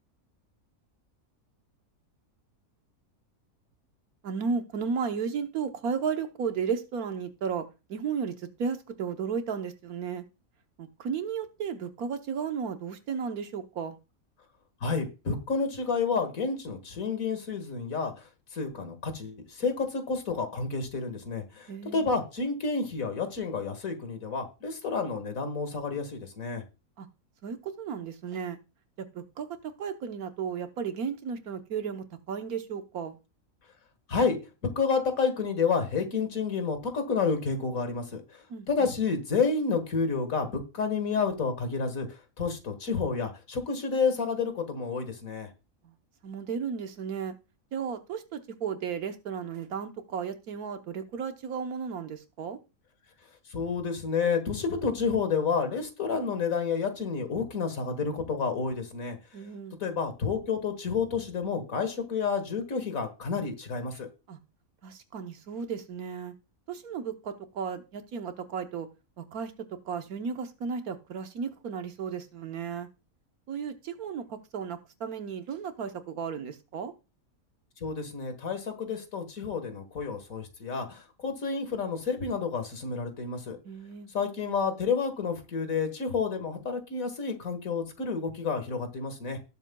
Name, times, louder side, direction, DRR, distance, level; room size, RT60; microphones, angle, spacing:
voice 1, 4.2-10.2 10.8-14.0 21.7-22.1 27.0-27.1 27.4-28.6 29.1-33.2 38.5-38.9 45.8-45.9 46.2-47.3 47.7-52.6 59.3-59.8 64.3-64.4 64.8-66.3 66.7-68.9 69.2-69.5 69.8-72.9 73.5-76.9 83.6-84.1, right 6 dB, 85° right, 7 dB, 1.5 m, -34 dB
voice 2, 14.8-18.1 18.5-21.7 21.9-26.6 34.1-34.4 34.8-38.2 38.7-42.1 42.4-45.5 53.5-59.2 59.8-64.1 77.8-83.6 84.1-89.4, left 5 dB, 70° left, 7 dB, 2.0 m, -30 dB
18.0 x 7.4 x 2.3 m, 0.30 s
omnidirectional pair, 1.5 m